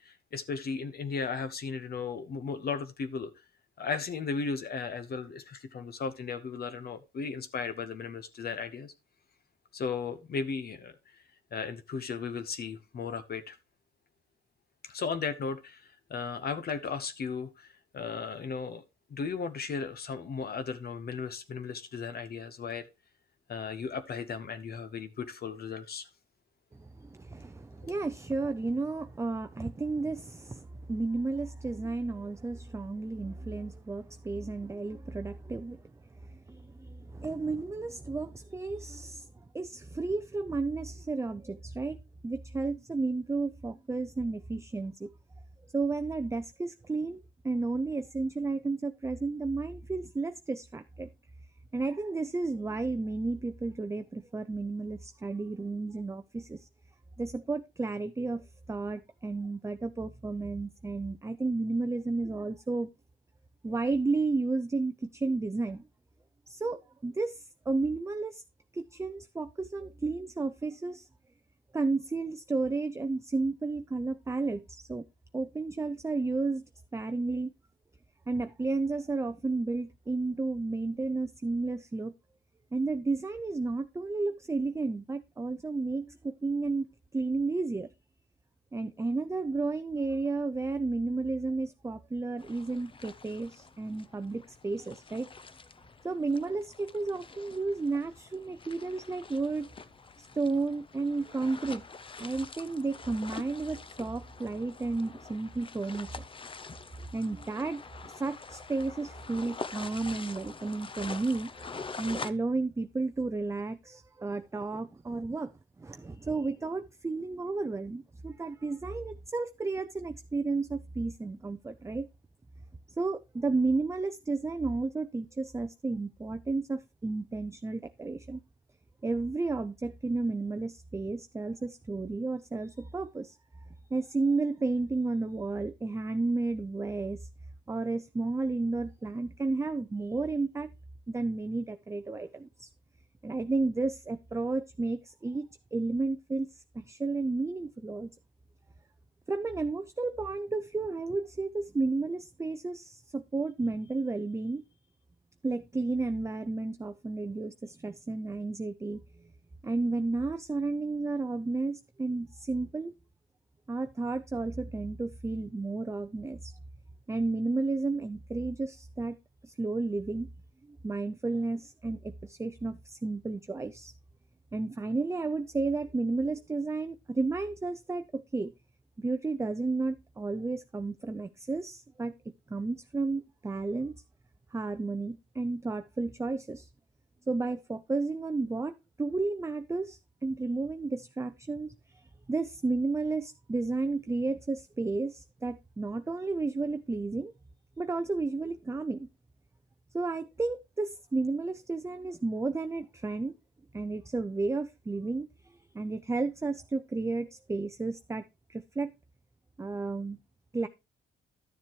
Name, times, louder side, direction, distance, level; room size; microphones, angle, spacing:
voice 1, 0.0-3.3 3.8-8.9 9.7-11.2 11.5-13.6 14.8-18.8 19.1-22.9 23.5-26.1 27.8-27.9, left 5 dB, 50° left, 1.0 m, -36 dB
voice 2, 26.7-35.8 36.3-39.3 39.5-42.0 42.2-45.1 45.7-51.1 51.7-56.7 57.2-62.9 63.6-65.9 66.5-68.4 68.7-71.1 71.7-75.0 75.3-76.6 76.9-77.5 78.3-82.1 82.7-86.9 87.1-87.9 88.7-95.3 96.0-99.7 100.2-101.8 102.2-106.2 107.0-107.8 108.1-122.1 123.0-128.4 129.0-133.7 133.9-137.3 137.7-140.7 141.1-142.7 143.2-148.1 149.3-154.6 155.4-159.0 159.6-162.9 163.7-166.5 167.1-169.2 169.4-170.3 170.7-173.9 174.5-178.5 179.0-182.1 182.5-184.0 184.5-186.7 187.3-192.0 192.3-197.3 197.8-199.1 199.9-203.3 203.7-208.2 208.5-208.9 209.6-210.2 210.5-210.7, right 3 dB, 15° right, 0.5 m, -32 dB
sound 1, 92.4-112.3, left 4 dB, 25° left, 0.6 m, -45 dB
12.0 x 7.1 x 3.0 m
cardioid pair, 90°, 20 cm